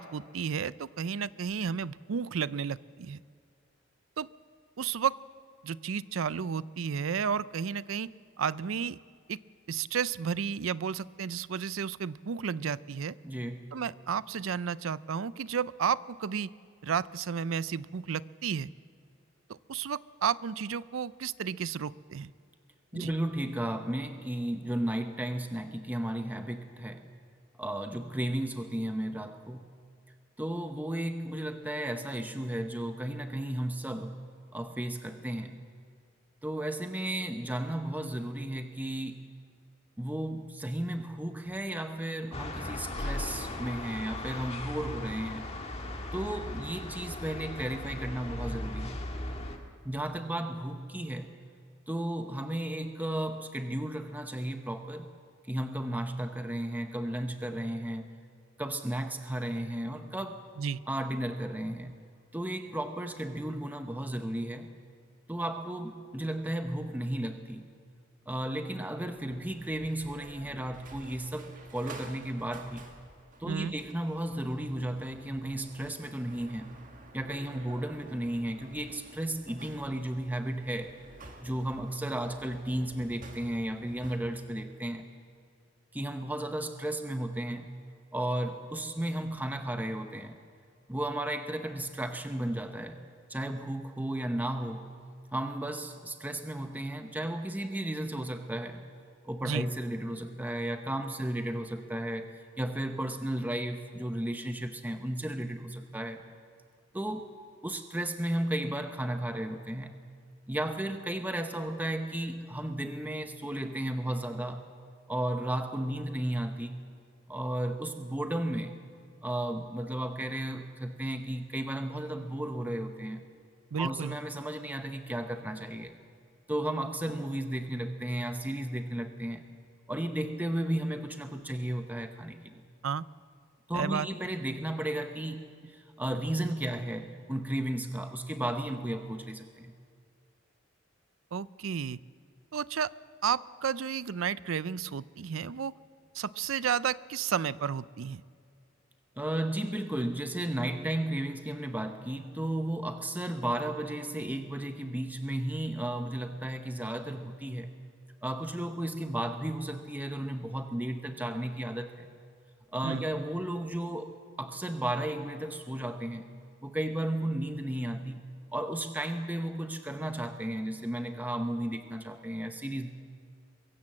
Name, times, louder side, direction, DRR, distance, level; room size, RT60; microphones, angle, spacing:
voice 1, 0.0-3.2 4.2-4.3 4.8-5.1 5.6-8.1 8.4-9.0 9.3-9.4 9.7-13.2 13.7-16.5 16.8-18.7 19.5-22.3 22.9-23.1 60.6-60.8 73.5-73.7 99.4-99.7 123.7-124.2 132.8-133.1 133.7-134.1 141.3-142.0 142.5-142.9 143.2-145.7 146.1-148.2 162.8-163.0, right 7 dB, 85° right, 19 dB, 0.5 m, -32 dB
voice 2, 13.2-13.7 22.9-27.1 27.6-29.7 30.4-34.2 34.5-35.6 36.4-39.2 40.0-45.5 46.1-49.0 49.8-51.3 51.9-55.1 55.5-58.1 58.6-60.4 60.9-61.9 62.3-64.7 65.3-67.7 68.3-72.9 73.4-76.7 77.1-80.9 81.4-85.0 85.9-87.7 88.1-90.4 90.9-93.0 93.3-94.9 95.3-98.8 99.2-106.2 106.9-107.3 107.6-109.9 110.5-114.6 115.1-116.8 117.3-118.7 119.2-123.2 123.8-125.9 126.5-129.4 129.9-132.6 133.7-139.7 149.2-157.7 158.2-162.1 162.7-166.3 166.6-168.2 168.5-172.9, right 1 dB, 10° right, 7 dB, 0.8 m, -34 dB
sound 1, 42.3-49.6, left 1 dB, 30° left, 1.7 m, -37 dB
sound 2, 68.6-84.2, right 2 dB, 40° right, 1.9 m, -51 dB
23.0 x 16.5 x 7.6 m, 2.3 s
head